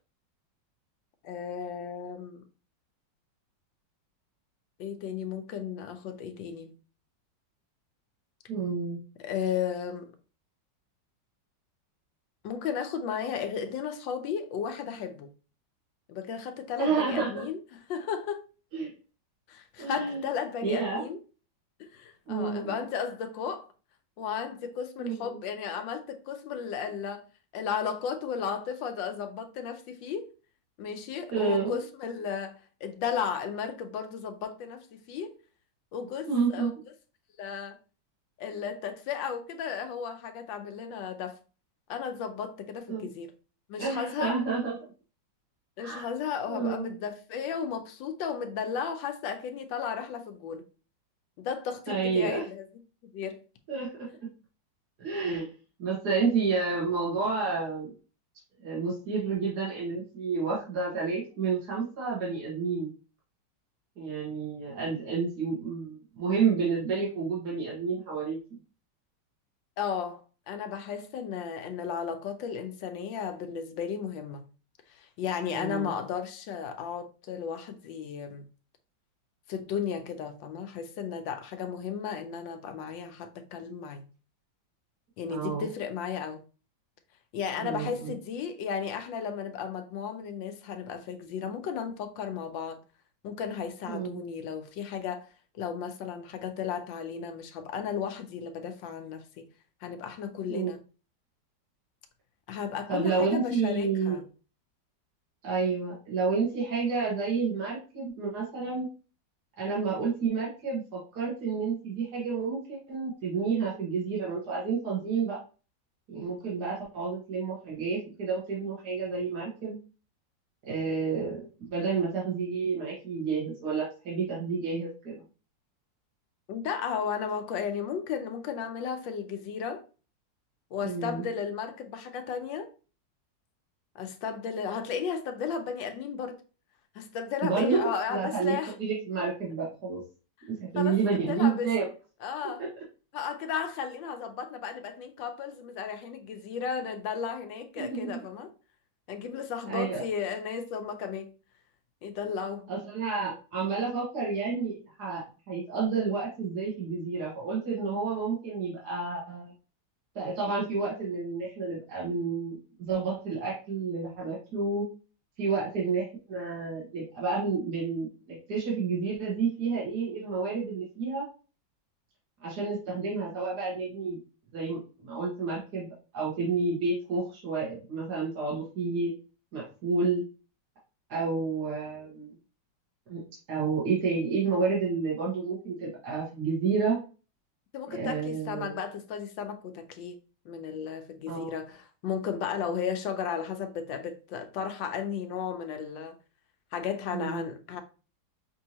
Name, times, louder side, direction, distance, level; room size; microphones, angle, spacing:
voice 1, 1.2-2.4 4.8-6.7 9.2-10.1 12.4-15.3 16.1-18.4 19.5-21.2 21.8-23.7 24.2-27.2 27.5-30.3 30.8-35.4 35.9-36.7 37.4-37.8 38.4-41.3 41.9-43.3 43.7-44.3 45.8-50.6 51.4-52.7 53.1-53.4 69.8-74.4 74.9-78.4 79.5-84.0 85.2-86.4 87.3-92.8 93.2-95.3 95.5-99.5 99.8-100.8 102.5-104.2 126.5-129.8 130.7-132.7 133.9-136.4 136.9-138.7 140.4-140.5 140.7-141.7 142.2-142.6 143.1-148.5 149.1-151.3 152.0-152.7 187.7-190.2 190.4-196.1 196.7-197.8, left 7 dB, 85° left, 1.4 m, -34 dB
voice 2, 8.5-9.0 16.8-17.4 18.7-18.9 19.8-20.2 20.6-21.0 22.3-22.8 25.0-25.4 31.3-31.7 36.3-36.7 42.9-43.1 43.8-44.8 45.8-46.1 46.5-46.9 51.9-52.4 53.7-53.9 55.0-55.5 55.8-57.9 58.6-62.9 64.0-68.4 75.5-75.9 85.3-85.7 87.6-88.1 93.9-94.2 100.5-100.7 102.9-104.2 105.4-108.9 109.6-115.4 116.1-119.8 120.6-125.2 130.8-131.2 137.4-140.0 140.5-141.9 142.6-142.7 147.8-148.0 149.7-150.0 152.7-159.5 160.2-164.9 165.4-171.3 172.4-174.2 174.5-175.9 176.1-179.1 179.5-180.2 181.1-182.3 183.1-183.2 183.5-187.0 187.9-188.8 191.3-191.5 197.1-197.4, right 5 dB, 60° right, 1.8 m, -30 dB
6.0 x 2.7 x 2.8 m
omnidirectional pair, 2.0 m